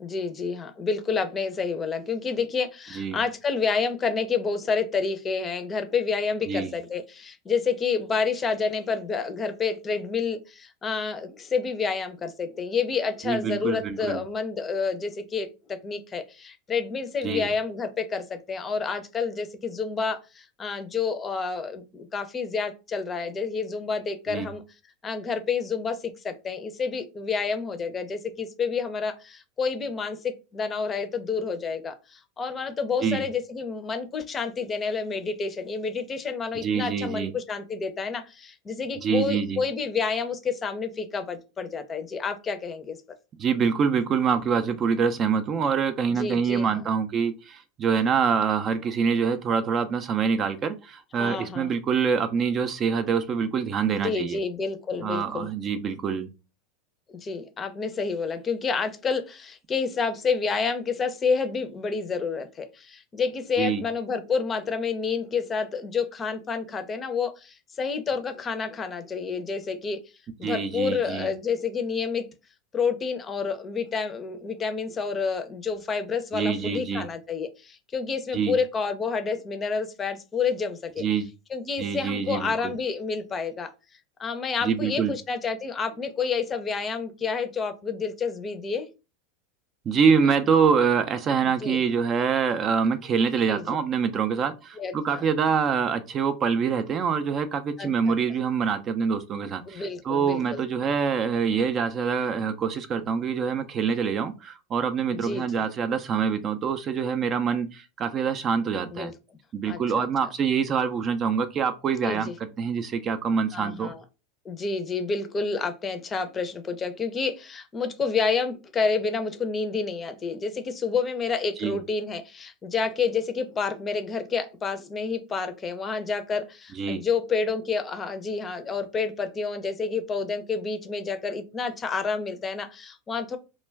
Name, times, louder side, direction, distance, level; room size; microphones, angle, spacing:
voice 1, 0.0-24.6 25.0-43.0 46.2-46.8 51.2-51.7 54.0-55.5 57.2-70.0 70.4-72.2 72.7-81.0 81.5-83.7 84.2-88.9 91.6-91.8 93.5-93.8 94.8-95.2 97.8-98.2 99.7-100.6 105.1-105.6 108.9-109.1 109.7-110.1 112.0-112.3 113.5-114.0 114.4-133.4, left 5 dB, 25° left, 0.5 m, -29 dB
voice 2, 13.2-14.2 17.2-17.5 24.3-24.5 33.0-33.3 36.6-37.3 38.9-39.6 43.4-54.4 55.0-56.3 63.6-63.8 70.4-71.3 76.3-77.1 78.3-78.5 81.0-81.3 81.8-82.7 84.6-85.1 89.9-109.1 109.5-112.3 112.6-113.9 121.6-121.8 126.8-127.0, right 6 dB, 35° right, 0.4 m, -25 dB
2.2 x 2.1 x 3.3 m
hypercardioid pair, 95°, 0 cm